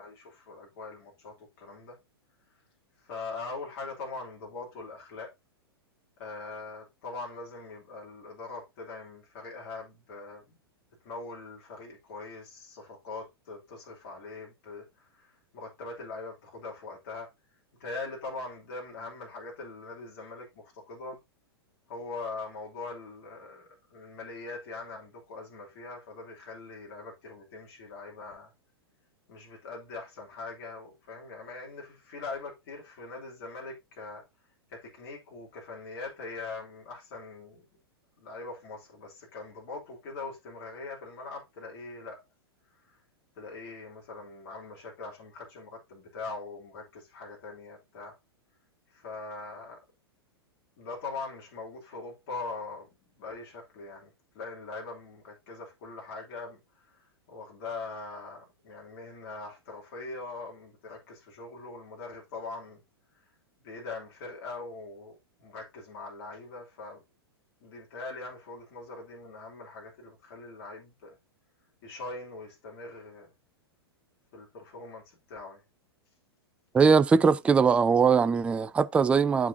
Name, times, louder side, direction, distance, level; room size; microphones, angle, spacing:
voice 1, 0.0-2.0 3.0-5.3 6.2-10.4 11.0-17.3 17.8-21.2 21.9-28.5 29.3-34.2 34.7-37.6 38.2-42.2 42.9-43.0 43.3-48.2 48.9-49.8 50.8-52.9 53.2-54.1 54.3-56.8 57.3-62.8 63.6-67.0 67.6-71.2 71.8-73.3 74.3-75.6, left 3 dB, 50° left, 3.0 m, -42 dB
voice 2, 76.7-79.5, right 5 dB, 10° right, 0.3 m, -21 dB
11.5 x 4.6 x 2.7 m
figure-of-eight pair, 105°, 13 cm